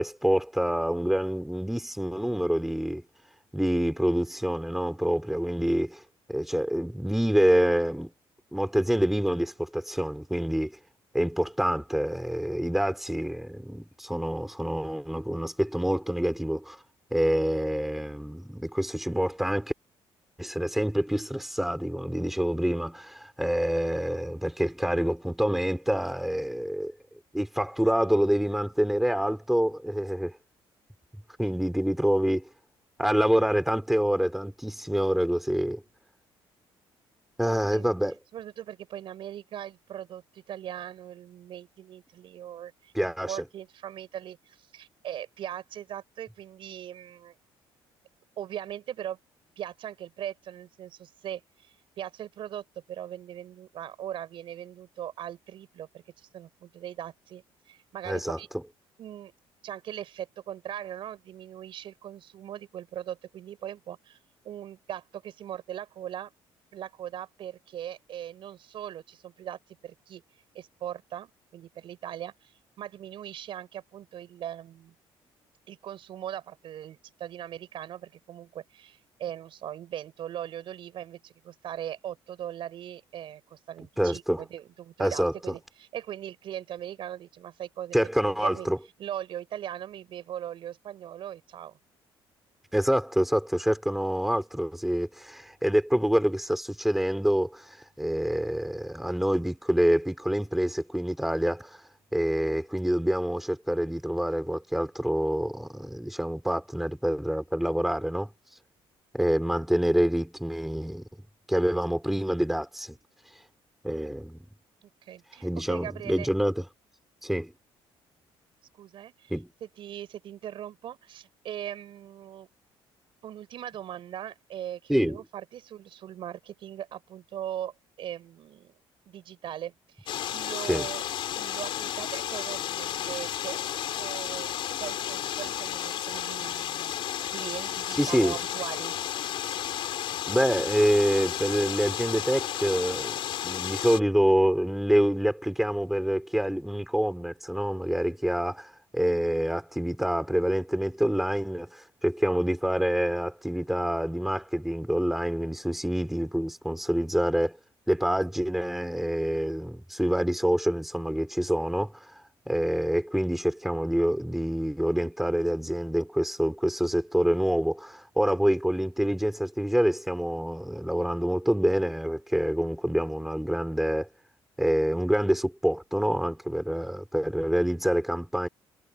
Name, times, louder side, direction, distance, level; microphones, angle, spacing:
voice 1, 0.0-3.0 3.5-6.0 6.3-8.1 8.5-10.8 11.1-16.8 17.1-19.7 20.4-26.9 27.3-30.3 31.4-32.4 33.0-35.8 37.4-38.2 42.9-43.4 58.1-58.4 84.0-84.4 85.0-85.3 87.9-88.8 92.7-101.8 102.1-108.3 109.1-111.1 111.5-113.0 113.8-114.4 115.4-116.6 117.2-117.5 119.3-119.5 124.9-125.2 130.7-130.9 138.0-138.4 140.3-157.6 157.9-162.2 162.5-174.1 174.6-178.5, equal, ahead, 3.9 m, -26 dB
voice 2, 38.3-42.9 43.3-47.3 48.4-49.2 49.6-58.5 59.0-59.3 59.6-64.2 64.4-66.3 66.7-70.2 70.5-74.9 75.7-88.7 89.0-91.8 114.8-116.3 118.7-119.3 119.6-122.5 123.2-128.8 129.1-131.0 131.3-133.6 134.0-134.5 134.8-137.0 137.3-139.0, right 11 dB, 60° right, 7.3 m, -40 dB
sound 1, 130.1-144.0, left 11 dB, 60° left, 3.4 m, -33 dB
cardioid pair, 130°, 10 cm